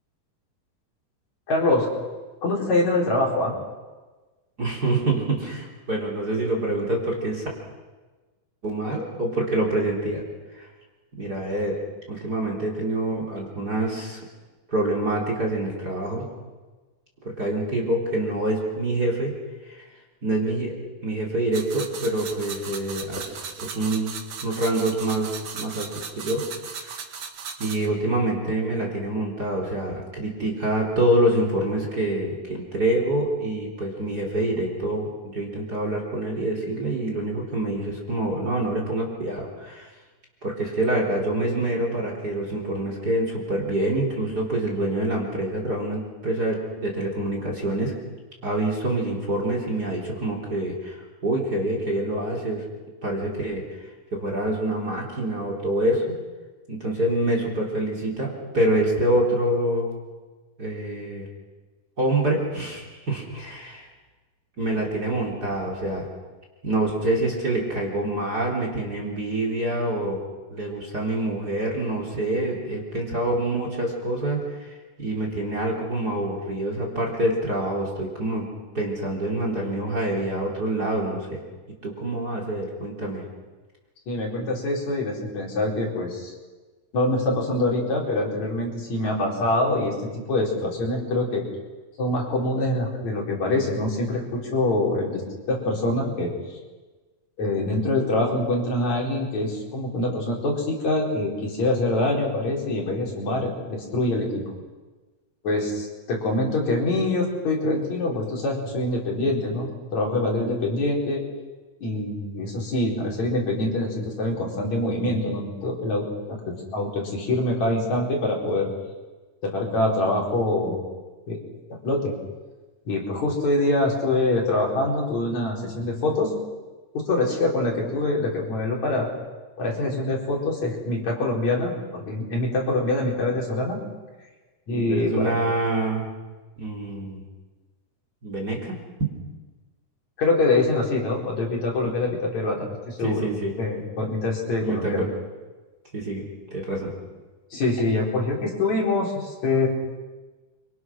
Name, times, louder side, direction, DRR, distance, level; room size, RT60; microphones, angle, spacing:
voice 1, 1.5-1.9 2.4-3.5 84.1-86.3 86.9-91.4 92.0-95.2 95.5-96.3 97.4-104.4 105.4-111.2 111.8-118.7 119.4-120.8 121.3-121.4 121.7-122.1 122.9-126.3 126.9-129.1 129.6-133.8 134.7-135.4 140.2-143.3 143.6-145.0 147.5-149.7, left 2 dB, 60° left, -2 dB, 5.9 m, -25 dB
voice 2, 4.6-7.5 8.6-10.2 10.5-10.7 11.1-11.8 12.1-14.2 14.7-16.2 17.2-19.3 19.6-19.8 20.2-20.7 21.0-24.1 24.4-26.4 26.7-27.0 27.6-39.9 40.4-47.9 48.4-52.6 53.0-56.1 56.7-59.9 60.6-61.3 62.0-63.9 64.6-66.1 66.6-70.2 70.5-78.5 78.7-81.4 81.8-83.2 134.7-136.1 136.6-137.2 138.2-138.8 141.8-141.9 143.0-143.5 144.6-145.1 145.9-146.9, right 1 dB, 30° right, 0 dB, 4.2 m, -26 dB
sound 1, 21.5-27.9, right 6 dB, 60° right, 2.8 m, -37 dB
29.5 x 25.5 x 6.3 m, 1.3 s
omnidirectional pair, 3.7 m